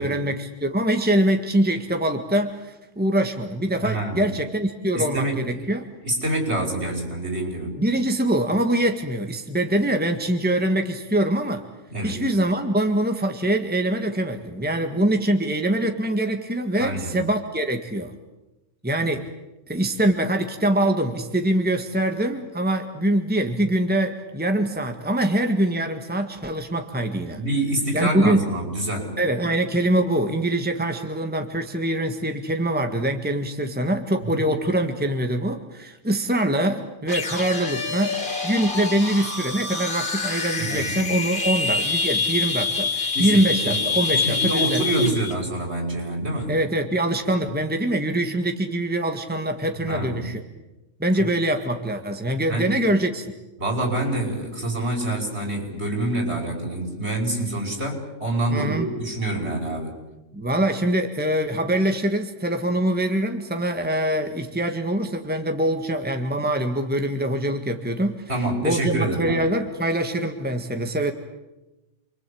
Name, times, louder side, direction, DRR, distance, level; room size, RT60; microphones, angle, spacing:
voice 1, 0.0-5.9 7.8-11.6 12.0-18.1 18.8-19.3 19.7-27.4 27.9-28.4 29.2-45.1 46.5-50.4 51.0-53.3 58.5-58.9 60.3-68.3 68.6-71.1, right 1 dB, 10° right, 5 dB, 1.8 m, -24 dB
voice 2, 3.8-4.4 4.9-5.7 6.0-7.7 11.9-12.3 16.8-17.2 27.3-29.2 34.3-34.4 40.6-41.1 43.1-43.8 44.1-46.5 49.8-50.3 51.2-51.3 52.3-52.7 53.6-60.0 68.3-69.4, right 1 dB, 60° right, 2 dB, 6.1 m, -26 dB
sound 1, 37.1-45.3, left 4 dB, 40° left, 3.7 m, -26 dB
28.5 x 24.0 x 8.7 m, 1.0 s
omnidirectional pair, 1.3 m